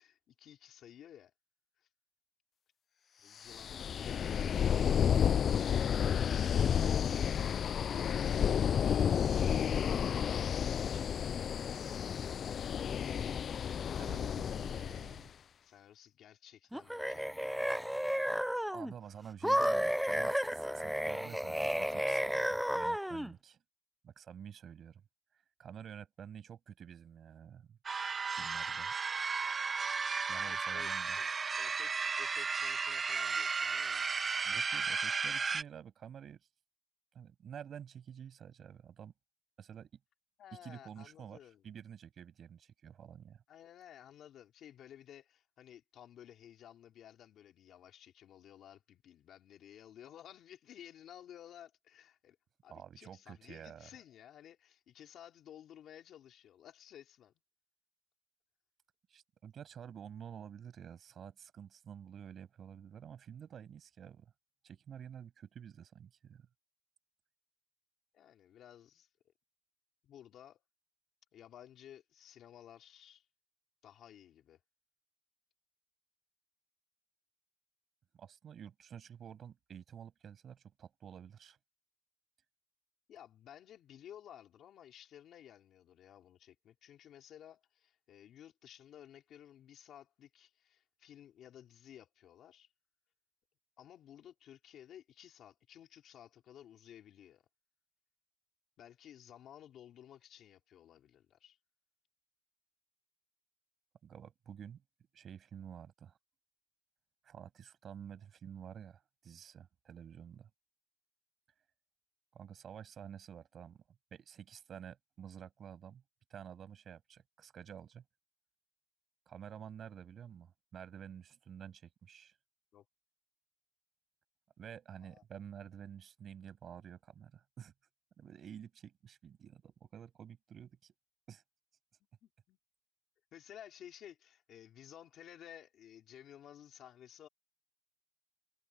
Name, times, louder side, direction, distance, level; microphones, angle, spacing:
voice 1, 0.0-1.3 1.8-1.9 3.2-4.6 6.4-7.7 7.9-9.1 9.9-11.5 15.6-18.1 30.4-31.3 31.6-34.1 40.4-41.7 43.5-52.4 52.6-57.3 68.1-69.1 70.0-70.6 71.3-73.3 73.8-74.6 83.1-92.7 93.8-97.4 98.8-101.6 122.7-122.9 125.0-125.2 132.2-132.6 133.3-137.3, left 10 dB, 85° left, 3.6 m, -55 dB
sound 1, 3.5-15.2, left 8 dB, 60° left, 0.3 m, -31 dB
voice 2, 14.0-15.3 18.7-23.6 24.0-25.0 25.6-27.8 28.3-28.9 30.3-31.2 34.4-36.4 37.1-39.1 39.6-39.9 40.6-43.4 52.7-53.9 59.1-64.3 64.6-66.5 78.1-81.6 104.0-104.8 105.1-106.2 107.2-110.5 112.3-113.8 114.1-116.0 116.3-118.0 119.3-122.3 124.6-127.7 128.2-130.9 131.3-131.4, right 8 dB, 65° right, 7.8 m, -50 dB
sound 2, 16.7-18.9 19.4-23.3, equal, 5° right, 0.5 m, -32 dB
sound 3, 27.8-35.6, right 5 dB, 40° right, 0.7 m, -34 dB
cardioid pair, 100°, 0 cm